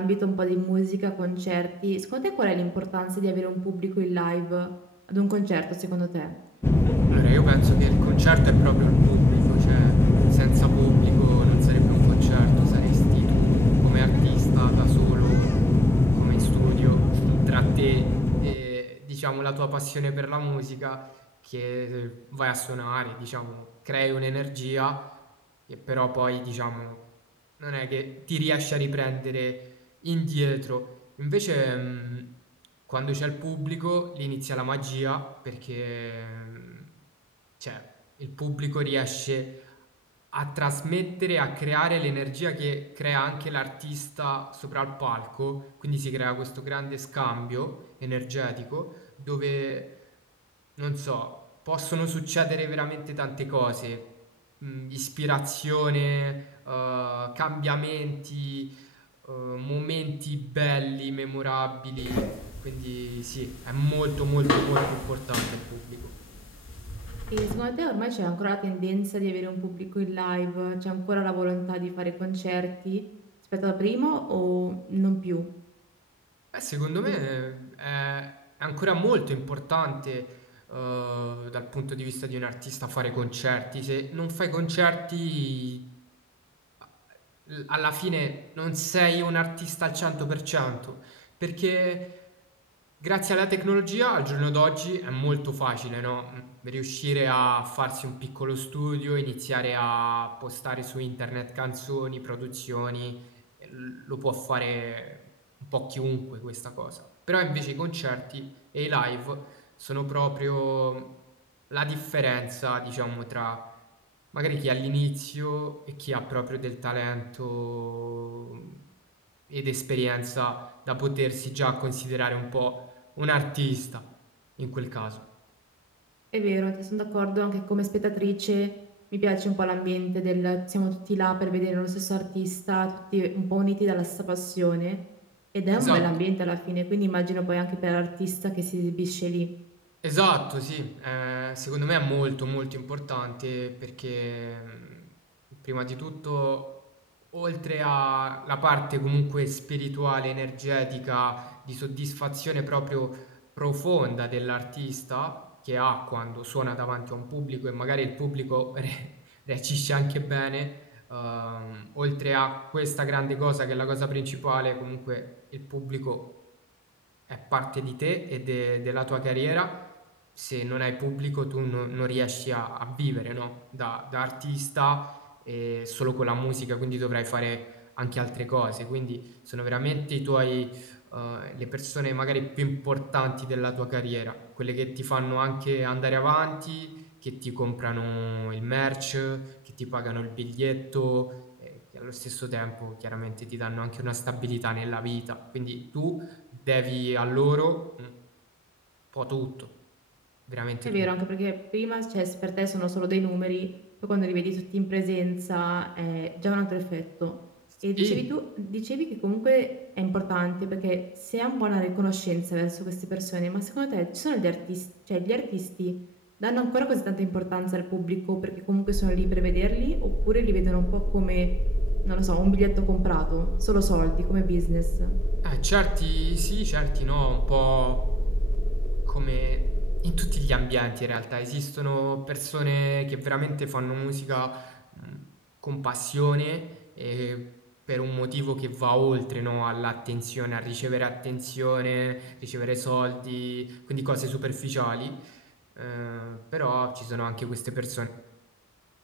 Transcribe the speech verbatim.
Ambito un po' di musica, concerti, secondo te qual è l'importanza di avere un pubblico in live ad un concerto secondo te? Allora io penso che il concerto è proprio il pubblico, cioè senza pubblico non sarebbe un concerto, saresti tu come artista da solo, come in studio, tra te e diciamo la tua passione per la musica che vai a suonare, diciamo, crei un'energia e però poi diciamo non è che ti riesci a riprendere indietro. Invece mh, quando c'è il pubblico lì inizia la magia perché mh, cioè, il pubblico riesce a trasmettere, a creare l'energia che crea anche l'artista sopra il palco, quindi si crea questo grande scambio energetico dove, non so, possono succedere veramente tante cose, mh, ispirazione, uh, cambiamenti, Uh, momenti belli, memorabili, quindi sì, è molto molto molto importante il pubblico. E secondo te ormai c'è ancora la tendenza di avere un pubblico in live? C'è ancora la volontà di fare concerti rispetto a prima o non più? Beh, secondo me è, è ancora molto importante uh, dal punto di vista di un artista fare concerti. Se non fai concerti alla fine non sei un artista al cento per cento, perché grazie alla tecnologia al giorno d'oggi è molto facile, no? Riuscire a farsi un piccolo studio, iniziare a postare su internet canzoni, produzioni, lo può fare un po' chiunque questa cosa. Però invece i concerti e i live sono proprio la differenza, diciamo, tra magari chi è all'inizio e chi ha proprio del talento ed esperienza da potersi già considerare un po' un artista in quel caso. È vero, ti sono d'accordo, anche come spettatrice mi piace un po' l'ambiente del siamo tutti là per vedere lo stesso artista, tutti un po' uniti dalla stessa passione ed è un Esatto. bell'ambiente alla fine, quindi immagino poi anche per l'artista che si esibisce lì. Esatto, sì, eh, secondo me è molto molto importante perché mh, prima di tutto, oltre alla parte comunque spirituale, energetica, di soddisfazione proprio profonda dell'artista che ha quando suona davanti a un pubblico e magari il pubblico re- reagisce anche bene, ehm, oltre a questa grande cosa che è la cosa principale, comunque il pubblico è parte di te e de- della tua carriera. Se non hai pubblico tu no- non riesci a, a vivere, no? Da, da artista e solo con la musica, quindi dovrai fare anche altre cose. Quindi sono veramente i tuoi, eh, le persone magari più importanti della tua carriera, quelle che ti fanno anche andare avanti, che ti comprano il merch, che ti pagano il biglietto, eh, che allo stesso tempo chiaramente ti danno anche una stabilità nella vita. Quindi tu devi a loro un po' tutto. Veramente È vero, tutto. anche perché prima, cioè, per te sono solo dei numeri, poi quando li vedi tutti in presenza è già un altro effetto. E dicevi Sì, tu, dicevi che comunque è importante perché si ha un po' una riconoscenza verso queste persone, ma secondo te ci sono gli artisti, cioè gli artisti danno ancora così tanta importanza al pubblico perché comunque sono lì per vederli, oppure li vedono un po' come, non lo so, un biglietto comprato, solo soldi, come business? Eh, certi sì, certi no, un po' come in tutti gli ambienti in realtà. Esistono persone che veramente fanno musica mh, con passione e per un motivo che va oltre, no, all'attenzione, a ricevere attenzione, ricevere soldi, quindi cose superficiali. Eh, però ci sono anche queste persone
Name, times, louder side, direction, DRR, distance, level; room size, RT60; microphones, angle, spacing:
voice 1, 0.0-4.7 5.1-6.4 67.3-73.0 73.6-75.5 77.1-77.2 126.3-128.7 129.1-135.0 135.5-139.5 200.8-203.7 204.1-207.3 207.8-209.7 210.0-211.0 211.3-214.8 215.1-215.9 216.4-221.5 222.0-225.2, right 2 dB, 50° right, 6 dB, 0.6 m, -27 dB
sound 1, 6.6-18.5, left 2 dB, 10° left, 0.3 m, -19 dB
voice 2, 7.1-9.9 10.3-15.6 16.1-18.0 18.4-21.0 21.5-25.0 25.9-27.0 27.6-29.5 30.0-30.8 31.2-32.2 32.9-36.8 37.6-37.8 38.2-39.4 40.3-45.5 45.8-47.7 48.0-48.9 49.2-49.8 50.8-51.3 51.7-54.0 54.6-56.3 56.7-58.7 59.3-62.2 62.6-66.0 76.5-78.3 78.6-80.2 80.7-85.8 87.5-90.8 91.0-92.0 93.0-103.1 103.6-105.1 105.7-107.0 107.3-108.4 108.7-109.4 109.8-111.1 111.7-113.6 114.3-115.7 116.0-118.8 119.5-120.6 120.9-122.7 123.2-124.0 124.6-125.2 135.8-136.0 140.0-145.0 145.7-146.7 147.3-153.2 153.6-155.3 155.6-159.1 159.5-160.7 161.1-165.2 165.7-166.2 167.3-169.7 170.4-175.0 175.5-177.6 178.0-179.2 179.5-186.9 187.2-189.4 189.8-191.2 191.6-196.1 196.7-198.1 199.2-199.7 200.5-201.1 208.0-208.2 225.4-228.0 229.1-229.6 230.0-235.2 235.6-236.6 237.0-237.4 237.9-245.1 245.8-248.1, right 3 dB, 80° right, 10 dB, 0.9 m, -28 dB
sound 2, 62.0-67.5, left 2 dB, 70° left, 1.3 m, -32 dB
sound 3, 218.9-230.6, equal, 35° left, 0.9 m, -25 dB
8.3 x 5.9 x 7.4 m, 1.0 s
head